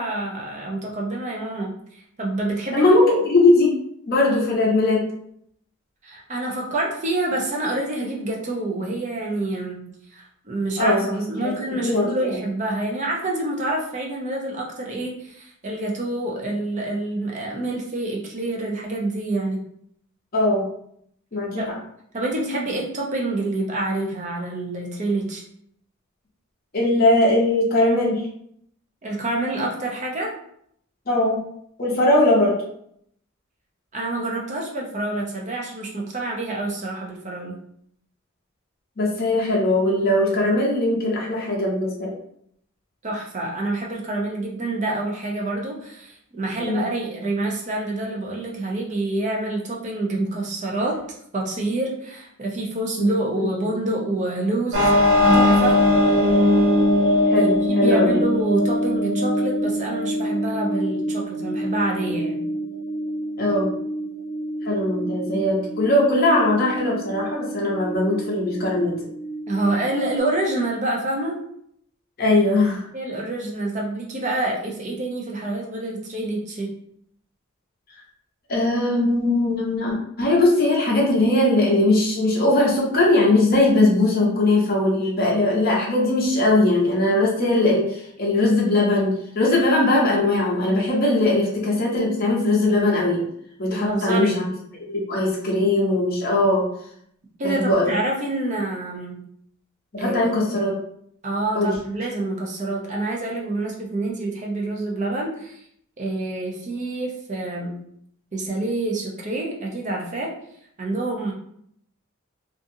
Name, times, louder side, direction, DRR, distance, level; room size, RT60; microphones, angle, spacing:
voice 1, 0.0-2.8 6.0-19.6 21.6-21.7 22.1-25.4 29.0-30.4 33.9-37.6 43.0-51.0 51.3-54.9 55.2-55.8 57.4-57.5 57.8-62.4 69.5-71.4 72.9-76.7 93.7-94.4 97.4-99.3 100.0-100.2 101.2-105.6 106.0-107.8 108.3-110.3 110.8-111.3, right 2 dB, 35° right, -2 dB, 0.6 m, -27 dB
voice 2, 2.7-3.7 4.1-5.1 10.8-11.0 11.4-11.5 11.8-12.4 20.3-20.6 21.3-21.6 26.7-28.3 31.1-31.4 31.8-32.6 39.0-42.1 46.6-46.9 53.0-53.7 57.3-58.1 63.4-63.7 64.6-69.0 72.2-72.8 78.5-93.2 93.6-94.5 94.9-96.7 97.4-97.9 99.9-100.7 101.5-101.7, left 2 dB, 45° left, -4 dB, 0.8 m, -20 dB
sound 1, 54.7-70.2, left 1 dB, 75° right, 0.9 m, -22 dB
2.5 x 2.5 x 2.6 m, 0.69 s
head